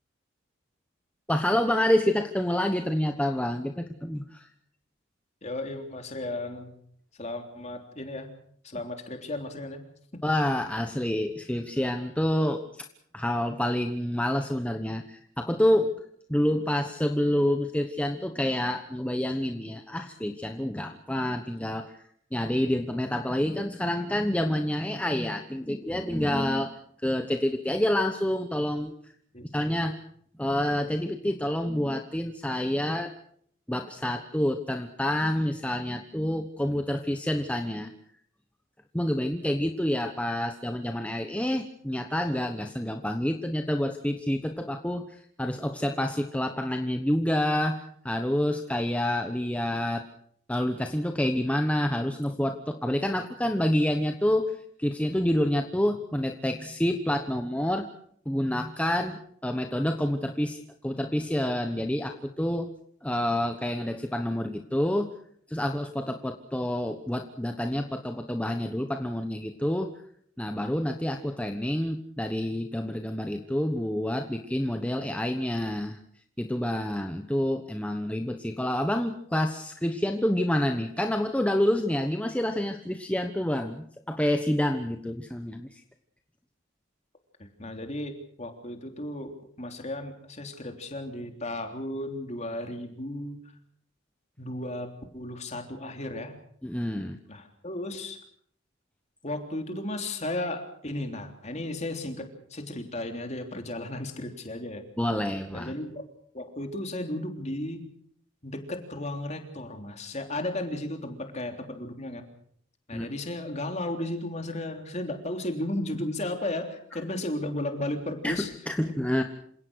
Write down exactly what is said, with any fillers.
Wah, halo Bang Aris, kita ketemu lagi ternyata Bang. Kita ketemu. Yo, Mas Rian, selamat ini ya, selamat skripsian Mas Rian ya. Wah, asli skripsian tuh hal paling males sebenarnya. Aku tuh dulu pas sebelum skripsian tuh kayak ngebayangin ya, ah skripsian tuh gampang, tinggal nyari di internet. Apalagi kan sekarang kan zamannya A I ya, tinggal ya tinggal ke ChatGPT aja langsung, tolong misalnya eh, ChatGPT tolong buatin saya bab satu tentang misalnya tuh computer vision misalnya. Mau ngebayangin kayak gitu ya pas zaman-zaman A I. Eh, ternyata nggak nggak segampang gitu. Ternyata buat skripsi tetap aku harus observasi ke lapangannya juga, harus kayak lihat lalu lintasnya tuh kayak gimana, harus ngefoto. Apalagi kan aku kan bagiannya tuh skripsinya tuh judulnya tuh mendeteksi plat nomor menggunakan uh, metode computer vision, computer vision. Jadi aku tuh uh, kayak ngedeteksi plat nomor gitu, terus aku harus foto-foto buat datanya, foto-foto bahannya dulu plat nomornya gitu. Nah baru nanti aku training dari gambar-gambar itu buat bikin model A I-nya gitu Bang. Itu emang ribet sih. Kalau Abang pas skripsian tuh gimana nih? Kan Abang tuh udah lulus nih ya, gimana sih rasanya skripsian tuh Bang? Apa ya sidang gitu misalnya? Oke. Nah, jadi waktu itu tuh Mas Rian, saya skripsian di tahun dua ribu dua puluh satu akhir ya. Mm-hmm. Nah, terus waktu itu tuh Mas saya ini, nah ini saya singkat, saya cerita ini aja ya, perjalanan skripsi aja ya. Boleh Nah, Bang. jadi waktu itu saya duduk di deket ruang rektor Mas. Saya ada kan di situ tempat kayak tempat duduknya kan. Nah, Hmm. jadi saya galau di situ Mas Rian. Saya nggak tahu, saya bingung judul saya apa ya, karena saya udah bolak-balik perpus. Nah,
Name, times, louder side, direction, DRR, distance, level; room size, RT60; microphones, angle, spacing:
voice 1, 1.3-4.5 10.2-12.6 13.1-15.9 16.3-22.0 22.3-28.9 29.5-30.0 30.4-33.1 33.7-37.9 38.9-50.1 50.5-57.9 58.2-60.6 60.8-62.7 63.0-65.1 65.5-69.9 70.4-76.0 76.4-85.8 96.6-97.2 105.0-105.7 112.9-113.1 116.9-117.0 118.2-119.2, left 1 dB, 5° left, 5 dB, 1.1 m, -28 dB
voice 2, 5.4-6.7 7.2-8.3 8.6-9.8 29.3-29.8 87.4-93.4 94.4-96.3 97.3-98.2 99.2-104.8 105.5-106.0 106.3-107.8 108.4-112.2 112.9-118.5 118.9-119.0, left 1 dB, 35° left, 5 dB, 3.4 m, -34 dB
27.5 x 17.5 x 6.4 m, 0.63 s
head